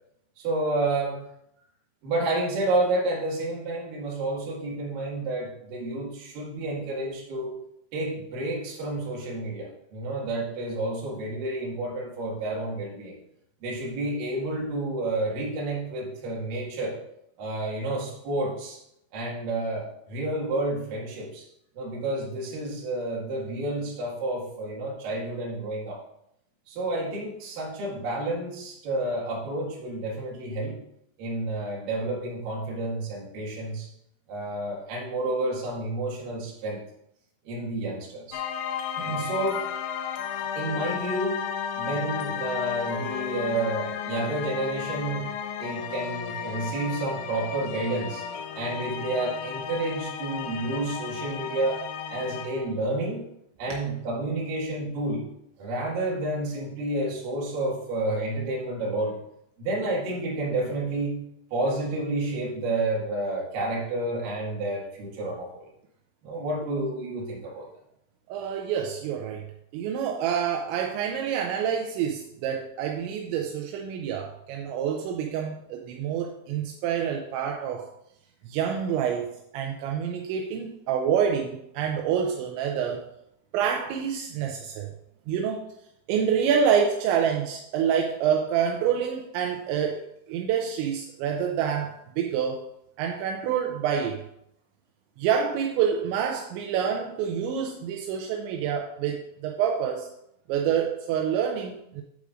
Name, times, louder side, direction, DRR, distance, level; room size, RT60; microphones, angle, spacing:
voice 1, 0.4-1.2 2.0-7.6 7.9-13.2 13.6-16.9 17.4-18.8 19.1-21.4 21.8-26.0 26.7-30.8 31.2-33.9 34.3-36.8 37.4-38.4 39.0-39.7 40.6-41.4 41.8-45.3 45.6-48.2 48.5-51.8 52.1-53.2 53.6-55.2 55.6-59.2 59.6-61.2 61.5-65.7 66.2-67.7, right 2 dB, 55° right, -3 dB, 3.0 m, -30 dB
sound 1, 38.3-52.8, left 8 dB, 80° left, 2.9 m, -33 dB
voice 2, 68.3-69.4 69.7-77.9 78.4-83.1 83.5-84.9 85.3-85.6 86.1-92.6 93.0-94.2 95.2-100.1 100.5-102.0, right 8 dB, 85° right, 1 dB, 2.8 m, -27 dB
9.4 x 8.3 x 2.5 m, 0.78 s
omnidirectional pair, 5.4 m